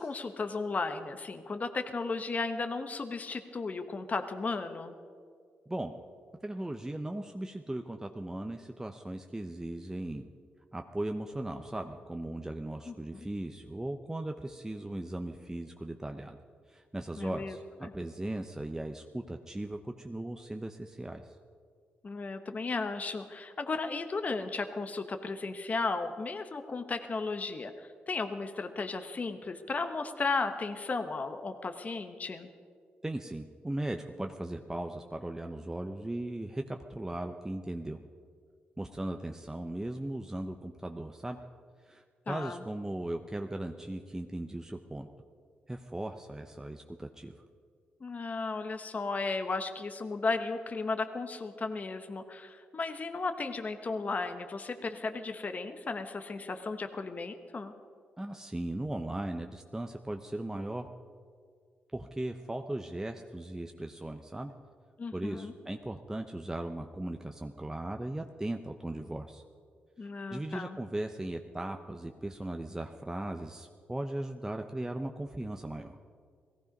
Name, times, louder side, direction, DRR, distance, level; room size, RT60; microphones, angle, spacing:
voice 1, 0.0-4.9 12.9-13.3 17.2-17.6 17.8-17.9 22.0-32.5 42.3-42.6 48.0-57.7 65.0-65.5 70.0-70.8, left 3 dB, 40° left, 7 dB, 1.1 m, -35 dB
voice 2, 6.4-10.2 10.7-16.4 16.7-21.4 33.0-38.0 38.8-41.4 41.8-45.1 45.7-47.3 58.2-60.9 61.9-64.5 65.1-69.4 70.3-76.0, right 1 dB, 15° right, 4 dB, 0.9 m, -38 dB
18.0 x 14.5 x 5.3 m, 2.1 s
supercardioid pair, 60°, 4 cm